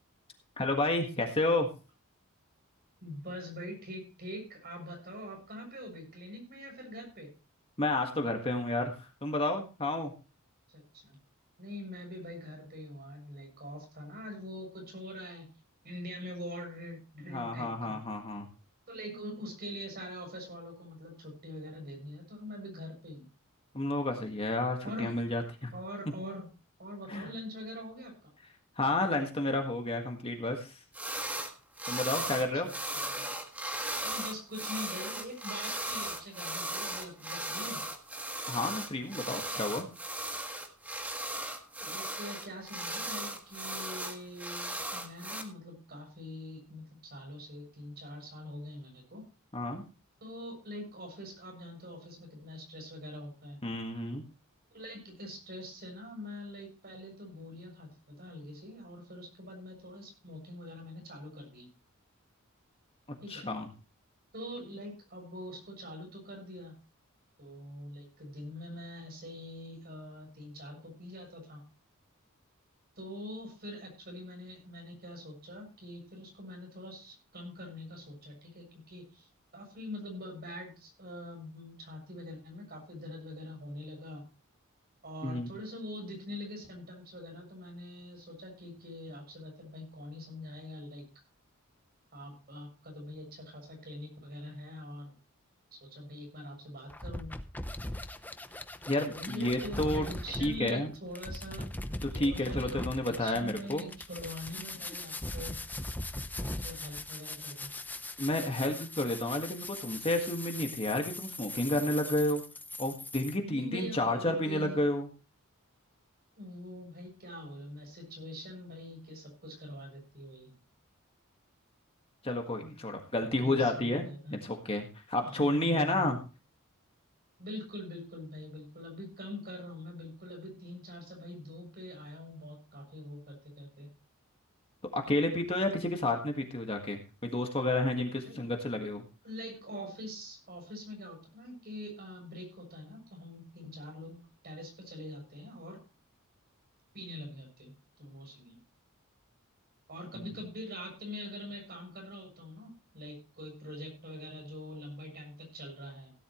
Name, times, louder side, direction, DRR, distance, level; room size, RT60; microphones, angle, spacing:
voice 1, 0.6-1.7 7.8-10.1 17.3-18.5 23.7-25.7 27.1-27.3 28.8-30.8 31.9-32.7 38.4-39.9 49.5-49.8 53.6-54.2 63.3-63.7 85.2-85.5 98.9-100.0 100.4-100.9 102.0-103.9 108.2-112.4 112.8-115.1 122.2-126.2 134.9-139.0 150.1-150.3, left 1 dB, 25° left, 4 dB, 1.7 m, -31 dB
voice 2, 3.0-7.3 10.7-11.2 11.6-15.5 15.8-18.0 18.9-23.3 24.8-25.1 25.7-26.5 26.8-28.3 32.6-33.3 34.0-37.8 41.8-49.2 50.2-53.6 54.7-61.7 63.2-63.4 64.3-66.8 67.4-71.6 73.0-79.3 79.5-84.2 85.0-91.0 92.1-95.1 95.7-97.4 99.1-101.7 102.2-105.6 106.4-107.7 113.4-114.8 116.4-120.5 123.4-124.4 125.2-126.2 127.4-133.9 138.3-138.4 139.2-145.8 146.9-147.7 148.0-148.6 149.9-156.1, left 1 dB, 45° right, 2 dB, 7.3 m, -44 dB
sound 1, 30.9-31.5 31.8-45.4, right 1 dB, 5° right, 1.7 m, -37 dB
sound 2, 96.9-113.4, left 1 dB, 10° left, 0.8 m, -40 dB
17.0 x 11.0 x 3.1 m, 0.32 s
head